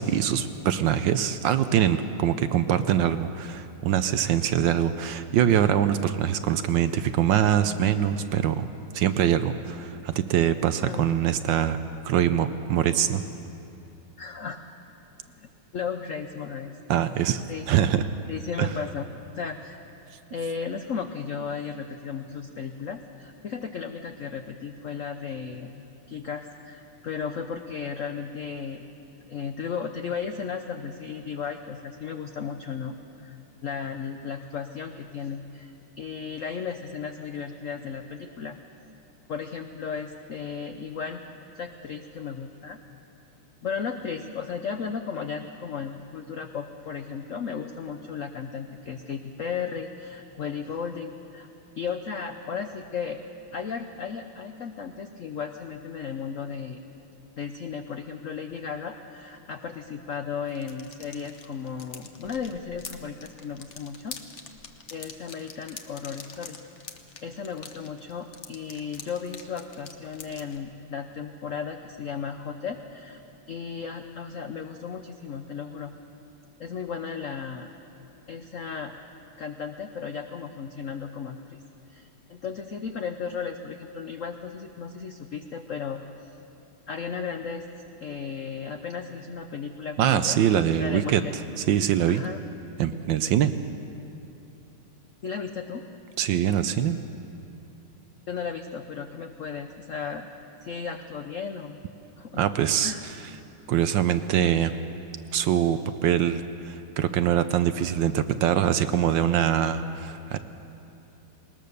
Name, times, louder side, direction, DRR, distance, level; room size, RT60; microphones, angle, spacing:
voice 1, 0.0-8.7 8.9-13.2 16.9-18.1 18.6-18.7 90.0-91.2 91.6-92.2 92.8-93.5 96.2-97.0 102.4-102.9 103.7-104.8 105.3-110.4, right 10 dB, 70° right, 11 dB, 1.2 m, -23 dB
voice 2, 14.2-14.6 15.4-16.8 17.5-17.7 18.3-19.0 19.4-19.8 20.3-28.8 29.2-38.6 39.3-41.2 41.5-42.8 43.6-51.5 51.8-53.2 53.5-56.8 57.3-64.2 64.9-66.6 67.2-73.2 73.5-75.9 76.6-77.7 78.3-78.9 79.4-81.6 81.9-86.0 86.9-87.7 88.0-91.3 92.1-92.4 95.2-95.8 98.3-100.3 100.6-101.8 102.2-102.5 102.8-103.0, left 6 dB, 70° left, 6 dB, 0.7 m, -35 dB
sound 1, 60.5-70.6, left 5 dB, 45° left, 1.1 m, -45 dB
20.0 x 20.0 x 6.8 m, 2.8 s
omnidirectional pair, 2.3 m